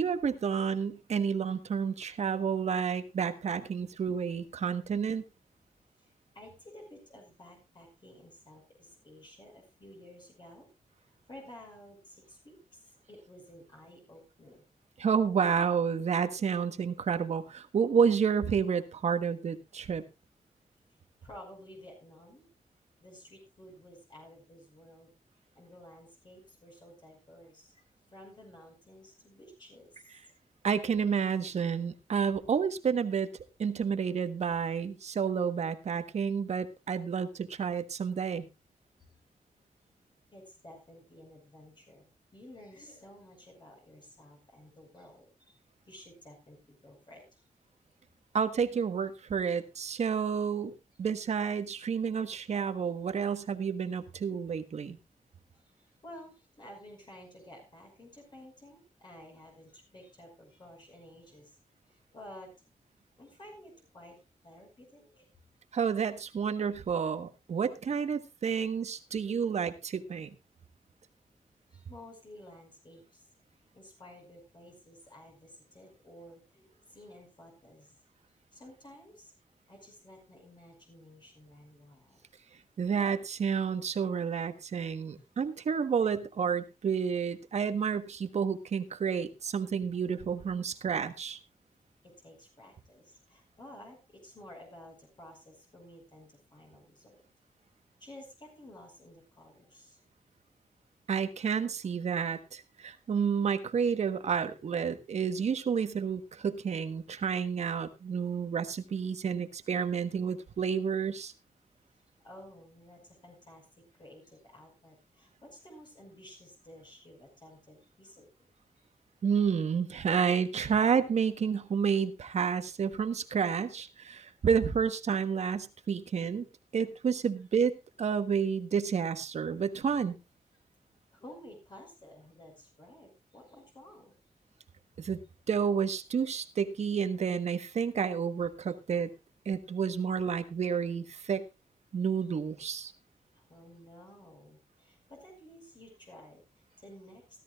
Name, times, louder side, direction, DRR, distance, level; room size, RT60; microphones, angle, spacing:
voice 1, 0.0-5.2 15.0-20.0 30.6-33.3 33.6-38.5 48.3-50.7 51.0-55.0 65.7-70.3 82.8-91.4 101.1-111.3 119.2-126.4 126.7-127.7 128.0-130.2 135.0-135.2 135.5-139.1 139.4-141.4 141.9-142.9, right 6 dB, 65° right, 9 dB, 1.4 m, -30 dB
voice 2, 6.3-10.7 11.3-12.6 13.1-14.6 21.2-22.5 23.0-25.2 25.6-27.8 28.1-29.9 40.3-45.5 45.9-47.5 55.8-61.5 62.1-62.5 63.2-64.2 64.4-65.3 67.9-68.1 69.2-69.5 71.7-73.2 73.7-77.9 78.5-79.3 79.7-82.2 85.7-85.8 92.0-97.2 98.0-100.0 112.2-113.6 114.0-118.3 131.1-134.1 143.3-146.4 146.8-147.2, left 1 dB, 40° left, 0 dB, 5.6 m, -53 dB
16.5 x 13.0 x 2.5 m, 0.26 s
cardioid pair, 90°, 12 cm